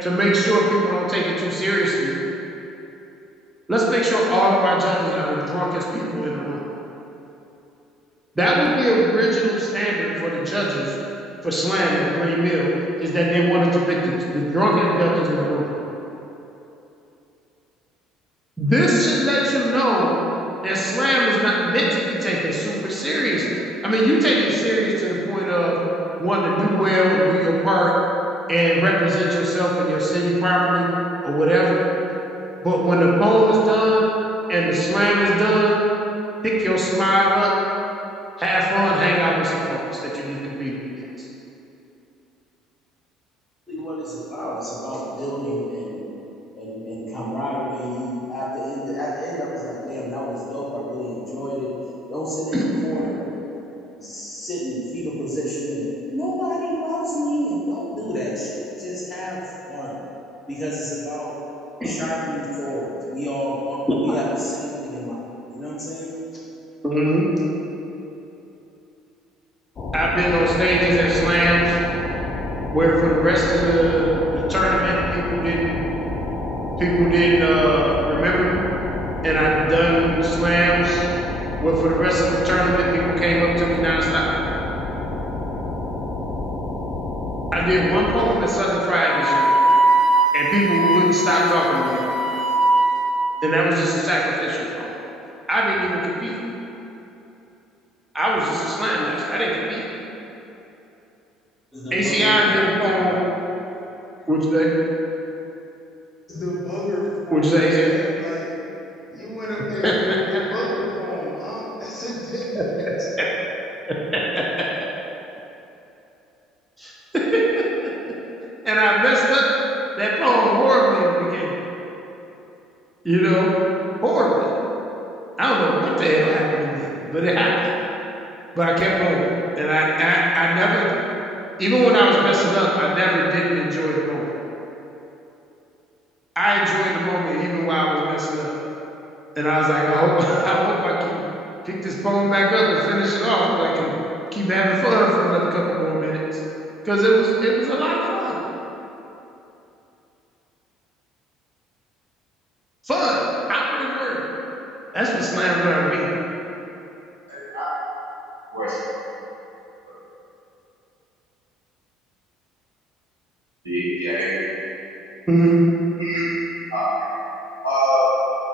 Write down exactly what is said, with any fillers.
to make sure people don't take it too seriously, let's make sure all of our judges are the drunkest people in the room. That was the original standard for the judges for slander at Green Mill, is that they wanted the victims, the drunken judges in the room. This should let you know that slam is not meant to be taken super seriously. I mean, you take it serious to the point of wanting to do well, do your part, and represent yourself in your city properly or whatever. But when the poem is done and the slam is done, pick your smile up, have fun, hang out with some folks that you need to compete against. I think what it's about is about building and, and, and camaraderie. At the end, at the end, I was like, damn, that was dope. I really enjoyed it. Don't sit in the corner, sit in fetal position, and nobody loves me, and don't do that shit. Just have fun, because it's about sharpening forward. We all want, we have the same thing in mind. You know what I'm saying? Mm-hmm. I've been on stages at slams where for the rest of the, the tournament, people didn't, people didn't uh, remember. And I've done slams where for the rest of the tournament, people came up to me nonstop. I did one poem at Southern Friday this year, and people wouldn't stop talking about it. And that was just a sacrificial poem. I didn't even compete. I was just a slam master. I didn't compete. A C I did a poem. What'd you say? The bugger. What'd you say? Like, you went up there and did the bugger poem, huh? That's a difference. And I messed up that poem horribly in the beginning. You know, horribly. I don't know what the hell happened, but it happened. But I kept going, and I, I, I never, even when I was messing up, I never didn't enjoy the moment. I enjoyed the moment even while I was messing up. And I was like, I hope I, hope I can pick this poem back up and finish it off, so I can keep having fun for another couple more minutes. Because it was, it was a lot of fun. Fun, not really word. That's what slam learned me. The, yeah. Mm-hmm. Uh, uh,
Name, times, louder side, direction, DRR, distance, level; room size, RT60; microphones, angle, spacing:
voice 1, 0.0-2.2 3.7-6.6 8.4-10.9 11.4-12.7 13.0-15.7 18.6-20.2 20.6-23.5 23.8-25.8 26.2-27.9 28.5-30.9 31.2-31.8 32.6-34.1 34.5-35.8 36.4-37.5 38.4-41.3 52.5-52.6 52.9-53.1 61.8-61.9 63.9-64.2 66.8-67.3 69.9-71.8 72.7-74.1 74.4-75.8 76.8-78.6 79.2-81.0 81.6-84.3 87.5-89.6 90.3-92.2 93.4-94.9 95.5-96.3 98.1-99.8 101.9-103.2 104.3-104.7 107.3-107.9 109.8-109.9 110.3-110.4 112.6-112.7 113.2-113.3 113.9-114.4 116.8-117.9 118.6-119.5 120.0-121.6 123.0-123.5 124.0-124.5 125.4-127.7 128.5-130.9 131.6-134.2 136.4-138.5 139.4-141.2 141.6-143.9 144.3-146.4 146.8-148.4 152.8-153.2 153.5-154.2 154.9-156.1 165.3-165.6, right 1 dB, 10° right, -5 dB, 0.6 m, -20 dB
voice 2, 43.7-46.0 46.5-51.8 52.1-53.5 53.9-55.9 56.1-60.0 60.5-61.4 61.8-66.1 101.7-103.2 104.2-104.3 106.3-108.6 109.1-112.8, equal, 20° left, -6 dB, 1.1 m, -29 dB
sound 1, 69.8-88.3, left 2 dB, 35° left, 0.4 m, -28 dB
Wind instrument woodwind instrument, 89.1-93.2, right 2 dB, 60° right, 1.1 m, -19 dB
voice 3, 157.3-157.7 158.5-158.7 163.6-164.3 166.0-166.3 166.7-166.9 167.6-168.1, equal, 85° right, -11 dB, 1.0 m, -23 dB
3.8 x 2.2 x 4.4 m, 3.0 s
figure-of-eight pair, 55°, 0 cm